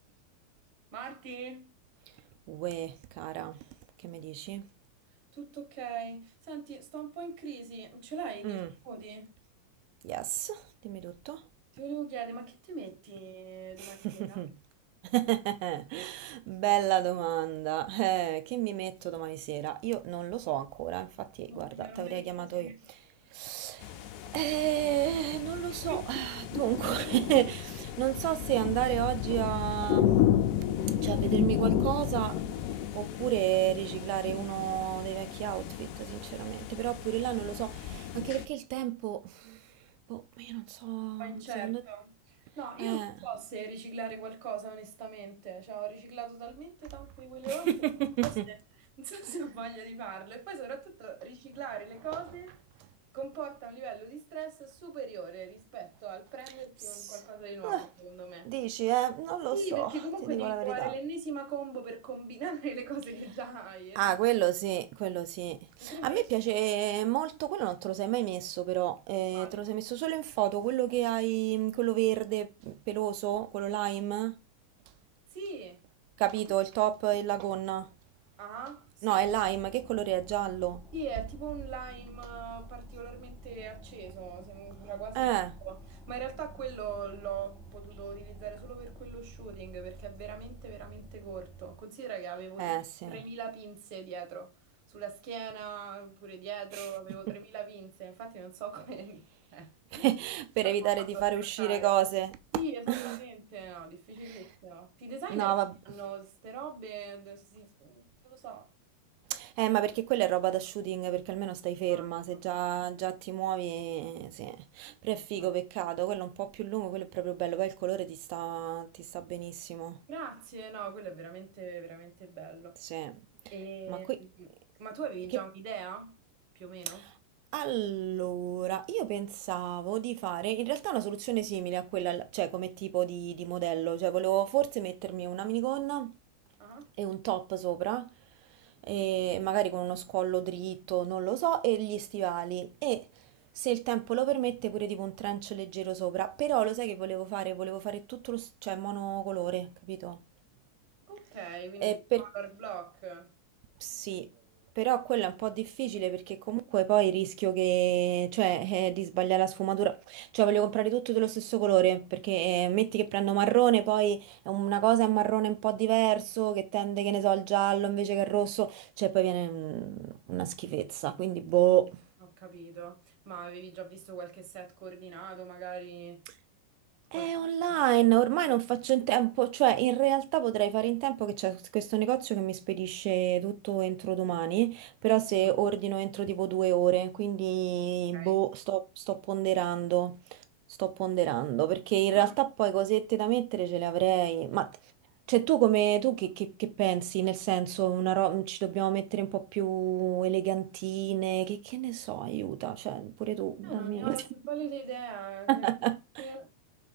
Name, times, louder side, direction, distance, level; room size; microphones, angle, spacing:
voice 1, 0.9-1.6 5.3-9.3 11.7-14.4 21.5-22.8 25.7-26.3 41.2-47.7 48.2-48.5 49.0-52.5 53.1-58.5 59.5-64.1 65.8-66.5 69.3-69.6 75.3-75.8 78.4-79.2 80.9-85.3 85.6-92.7 93.1-94.5 94.9-99.2 99.5-100.1 100.6-101.9 102.5-105.5 105.8-108.7 111.9-112.4 115.1-115.5 120.1-122.7 123.5-124.1 124.4-124.5 124.8-126.1 126.5-127.1 136.6-136.8 151.1-153.3 172.4-173.0 173.2-176.2 177.1-177.3 177.7-177.8 178.3-178.6 185.4-185.5 188.1-188.4 192.1-192.3 203.6-205.6 206.2-206.5, right 6 dB, 65° right, 1.3 m, -41 dB
voice 2, 2.5-3.6 4.0-4.6 8.4-8.7 10.0-11.4 13.8-14.5 15.0-22.7 23.3-23.8 24.3-30.1 31.0-32.4 33.0-39.6 40.1-41.8 42.8-43.1 47.5-47.8 48.0-48.5 57.6-57.9 58.5-59.9 60.3-60.9 64.0-74.3 76.2-77.9 79.0-80.8 85.2-85.5 92.6-93.2 99.9-102.3 102.9-103.2 105.3-105.7 109.3-120.0 122.8-123.1 123.9-124.2 127.5-136.1 137.0-138.1 138.8-143.0 143.6-150.2 151.8-152.3 153.8-154.3 154.8-172.0 177.1-190.2 190.8-194.7 195.3-204.2 205.5-206.2, right 15 dB, 85° right, 2.7 m, -30 dB
sound 1, 23.8-38.5, left 11 dB, 80° left, 2.7 m, -32 dB
sound 2, 79.2-91.8, right 1 dB, 5° left, 0.4 m, -49 dB
7.7 x 3.3 x 5.3 m
omnidirectional pair, 4.9 m